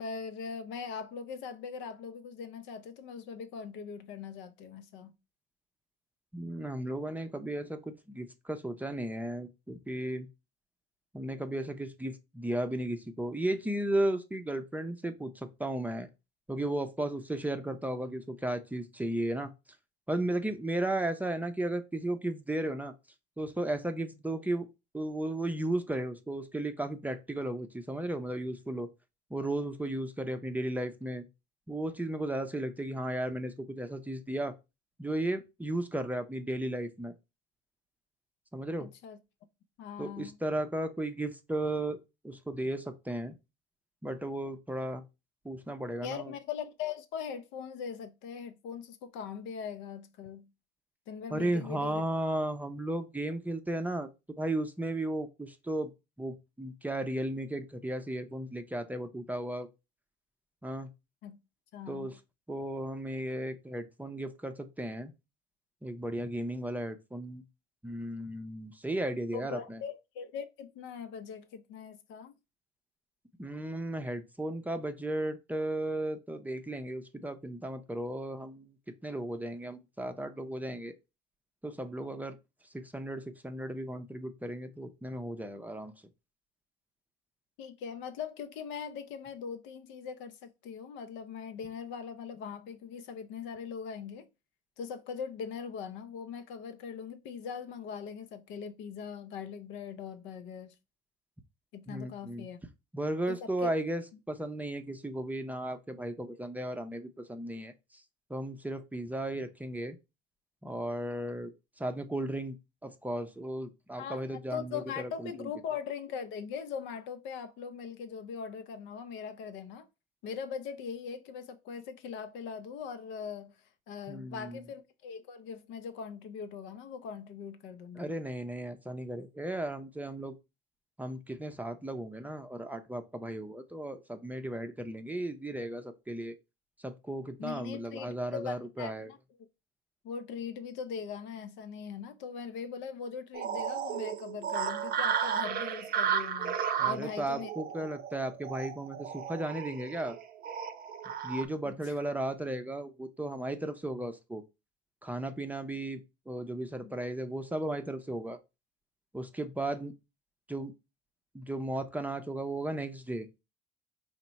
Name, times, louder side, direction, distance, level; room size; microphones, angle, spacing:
voice 1, 0.0-5.1 38.8-39.2 39.8-40.4 46.0-50.5 51.1-52.0 61.2-61.4 61.7-62.2 69.3-72.4 87.6-94.3 94.8-100.7 101.7-102.6 103.3-103.7 114.0-119.9 120.2-123.5 123.9-128.2 137.4-139.2 140.0-146.6 146.9-147.5 151.6-152.0 156.8-156.9, left 6 dB, 70° left, 0.7 m, -41 dB
voice 2, 6.3-10.3 11.1-16.1 16.5-19.5 20.1-22.9 23.4-24.7 24.9-28.9 29.3-31.2 31.7-34.5 35.0-37.1 38.5-38.9 40.0-42.0 42.2-43.3 44.0-45.0 45.4-46.3 51.3-54.1 54.4-55.9 56.2-59.7 60.6-60.9 61.9-62.1 62.5-65.1 65.8-67.4 67.8-69.8 73.4-78.7 79.0-80.9 81.6-82.4 82.7-85.9 101.9-102.5 102.9-107.7 108.3-110.0 110.6-111.5 111.8-112.6 112.8-115.5 124.1-124.6 128.0-130.3 131.0-136.3 136.8-139.1 146.8-150.2 151.2-154.4 155.0-158.4 159.1-159.9 160.5-160.7 161.3-163.3, right 1 dB, 10° right, 0.6 m, -35 dB
sound 1, 143.3-151.4, right 8 dB, 50° right, 0.6 m, -33 dB
4.3 x 2.1 x 4.0 m
supercardioid pair, 95°, 20 cm